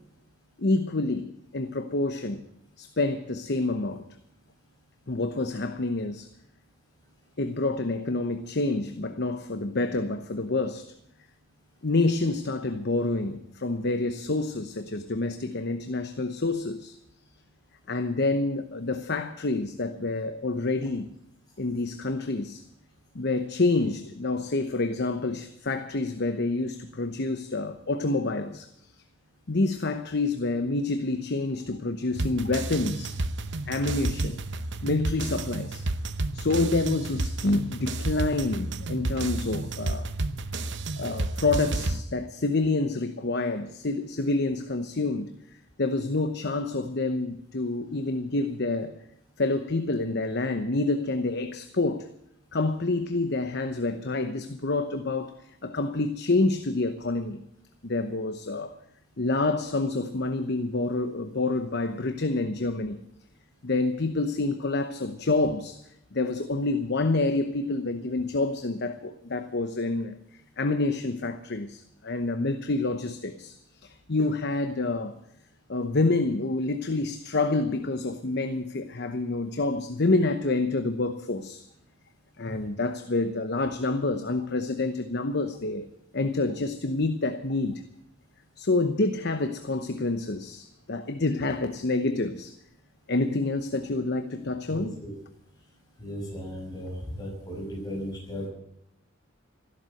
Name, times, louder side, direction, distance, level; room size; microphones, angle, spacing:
voice 1, 0.6-2.4 2.8-4.0 5.1-6.3 7.4-10.9 11.8-17.0 17.9-21.1 21.6-22.6 23.1-28.9 29.5-33.2 33.7-34.4 34.8-35.9 36.3-40.1 41.0-45.3 45.8-48.9 49.4-52.1 52.5-55.3 55.6-57.4 57.8-58.7 59.2-63.0 63.6-65.8 66.1-70.2 70.6-75.1 75.7-81.6 82.4-85.9 86.1-87.8 88.6-92.5 93.1-94.9, left 2 dB, 55° left, 1.0 m, -28 dB
sound 1, 32.1-42.0, right 2 dB, 60° right, 1.0 m, -31 dB
voice 2, 94.7-95.1 96.0-98.5, equal, 20° left, 6.1 m, -36 dB
14.5 x 12.0 x 7.9 m
head